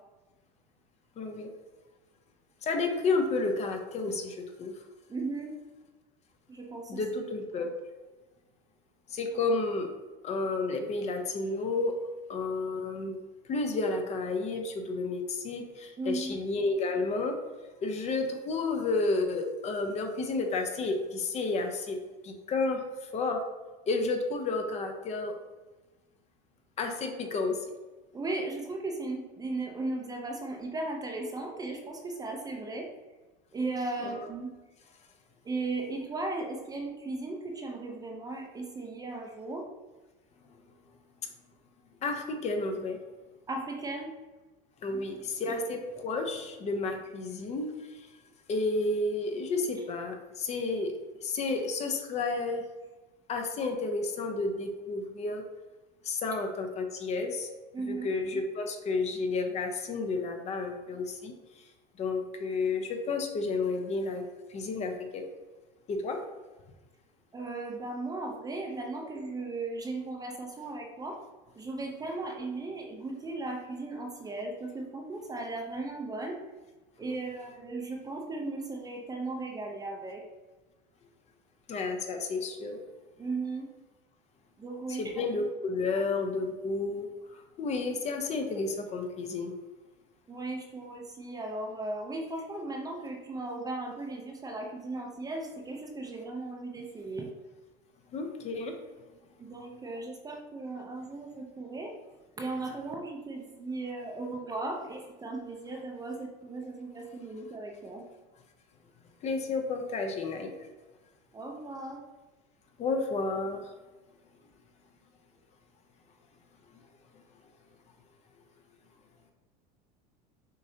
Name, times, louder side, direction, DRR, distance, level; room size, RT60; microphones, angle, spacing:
voice 1, 1.2-1.5 2.6-4.7 6.9-7.7 9.1-9.9 10.2-12.0 12.3-13.2 13.5-17.4 17.8-22.0 22.2-23.4 23.9-25.4 26.8-27.6 34.0-34.3 42.0-43.0 44.8-48.1 48.5-50.9 51.2-52.6 53.3-55.4 56.0-57.5 57.8-61.3 62.0-64.2 64.5-65.2 65.9-66.2 81.7-82.8 84.9-89.5 98.1-98.7 109.2-110.5 112.8-113.7, left 3 dB, 30° left, 4 dB, 0.6 m, -31 dB
voice 2, 5.1-5.5 6.5-7.0 16.0-16.4 28.1-32.9 33.5-34.5 35.4-39.6 43.5-44.1 44.9-45.6 57.7-58.1 67.3-71.2 71.6-76.4 77.0-80.2 83.2-83.7 84.6-85.2 90.3-97.3 99.4-101.9 102.4-108.0 111.3-112.0, right 2 dB, 15° right, 2 dB, 0.6 m, -36 dB
6.4 x 2.6 x 2.7 m, 1.2 s
supercardioid pair, 120°, 21 cm